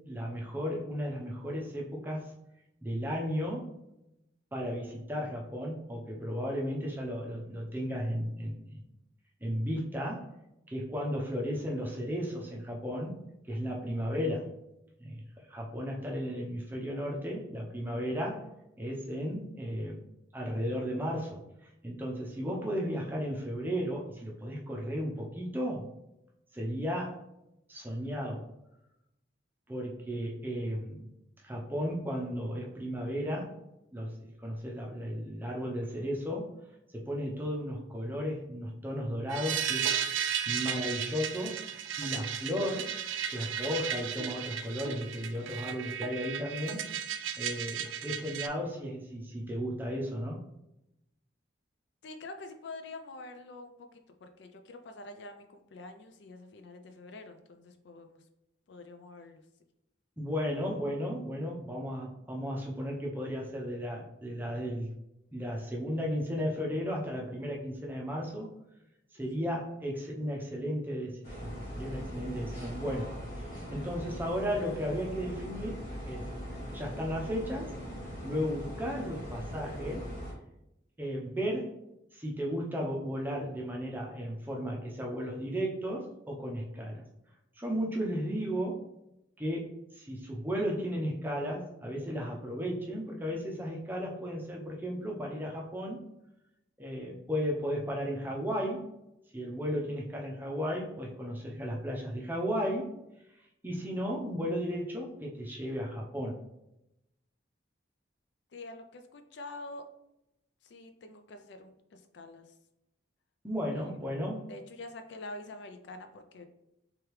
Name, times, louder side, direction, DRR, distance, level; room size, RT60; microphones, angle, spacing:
voice 1, 0.1-2.3 2.8-3.7 4.5-8.8 9.4-10.3 10.7-13.2 13.5-14.5 15.0-18.5 18.8-20.0 20.3-21.4 21.8-25.9 26.5-27.2 27.7-28.5 29.7-31.0 31.4-33.5 33.9-36.6 36.9-39.9 40.5-42.9 43.3-46.9 47.4-50.4 60.2-64.9 65.3-68.5 69.1-75.8 76.1-76.3 76.7-77.7 78.2-80.1 81.0-81.7 82.1-87.0 87.6-88.9 89.4-96.1 96.8-98.9 99.3-102.9 103.6-106.4 113.4-114.5, equal, 10° right, -2 dB, 0.6 m, -34 dB
sound 1, 39.3-48.5, right 8 dB, 85° right, 0.3 m, -35 dB
voice 2, 52.0-58.2 58.7-59.4 69.2-69.3 108.5-109.9 110.6-112.5 114.5-116.5, left 2 dB, 65° left, 7 dB, 0.4 m, -46 dB
sound 2, 71.2-80.3, equal, 45° left, 1.1 m, -41 dB
3.4 x 3.3 x 3.1 m, 0.86 s
head